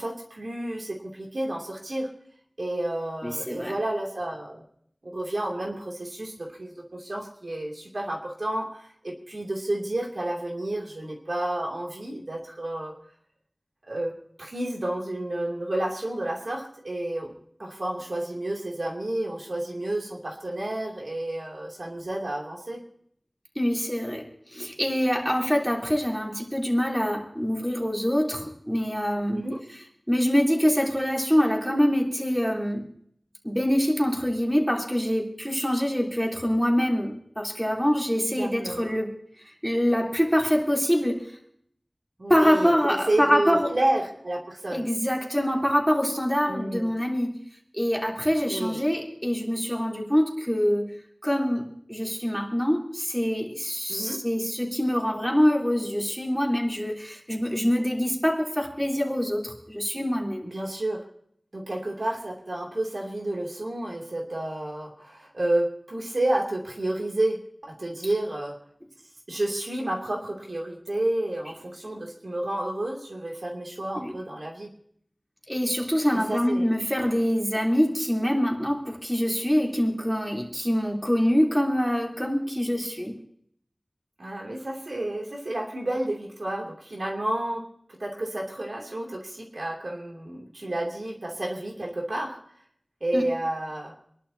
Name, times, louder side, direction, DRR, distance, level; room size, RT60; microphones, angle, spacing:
voice 1, 0.0-2.1 2.6-4.6 5.0-12.9 13.9-14.1 14.4-17.3 17.6-22.8 29.3-29.6 38.3-38.8 42.2-44.8 46.5-46.9 48.5-48.8 53.9-54.2 60.4-61.0 61.5-68.5 69.3-74.7 76.3-76.7 84.2-87.6 88.0-92.4 93.0-93.9, right 1 dB, 85° right, -1 dB, 2.9 m, -30 dB
voice 2, 3.2-3.7 23.6-29.4 30.1-32.9 33.4-39.2 39.6-41.3 42.3-43.7 44.7-47.4 47.7-50.9 51.2-60.5 74.0-74.1 75.5-83.1 93.1-93.3, equal, ahead, 0 dB, 3.6 m, -25 dB
27.5 x 11.5 x 2.9 m, 0.65 s
wide cardioid pair, 40°, 0 cm